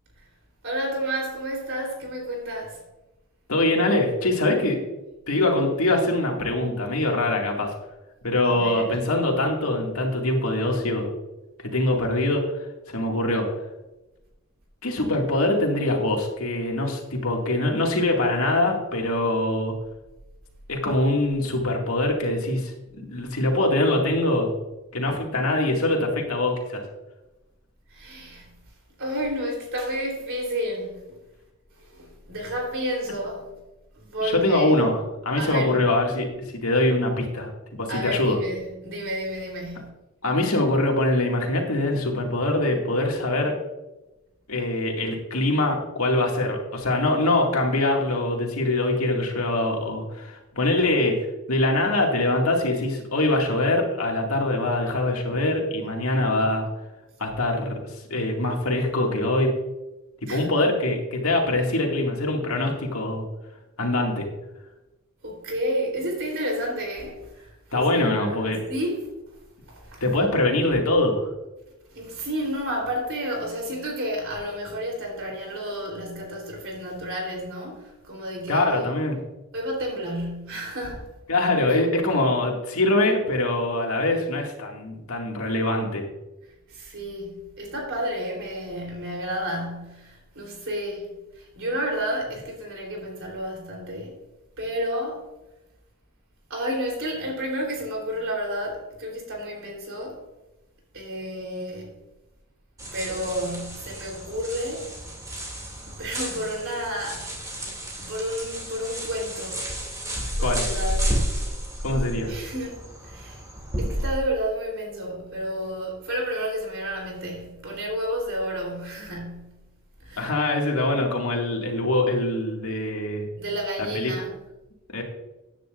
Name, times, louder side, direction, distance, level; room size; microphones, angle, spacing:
voice 1, 0.6-2.8 8.4-8.9 27.9-28.5 29.0-31.2 31.8-33.5 33.9-34.7 35.4-35.8 37.9-39.9 60.3-60.5 65.2-69.0 69.7-70.0 71.9-78.9 79.5-81.1 86.7-94.2 94.6-95.2 96.5-100.2 100.9-101.9 102.8-104.9 105.8-107.3 107.6-107.7 108.0-110.0 110.4-111.1 112.3-113.4 113.8-119.5 120.0-120.3 123.4-124.4, equal, 65° right, 3.6 m, -31 dB
voice 2, 3.5-4.8 5.3-7.7 8.2-11.1 11.6-12.6 12.9-13.5 14.8-19.7 20.7-24.5 24.9-26.8 34.2-37.5 37.8-38.4 40.2-43.5 44.5-51.2 51.5-56.6 57.2-59.5 60.3-63.2 63.8-64.3 67.7-68.6 70.0-71.3 78.5-79.2 81.3-86.1 110.4-110.6 111.8-112.3 120.2-123.3 123.8-124.1 124.9-125.0, left 2 dB, 90° left, 2.2 m, -23 dB
sound 1, 102.8-114.1, equal, 15° right, 2.7 m, -31 dB
14.5 x 9.9 x 2.6 m
head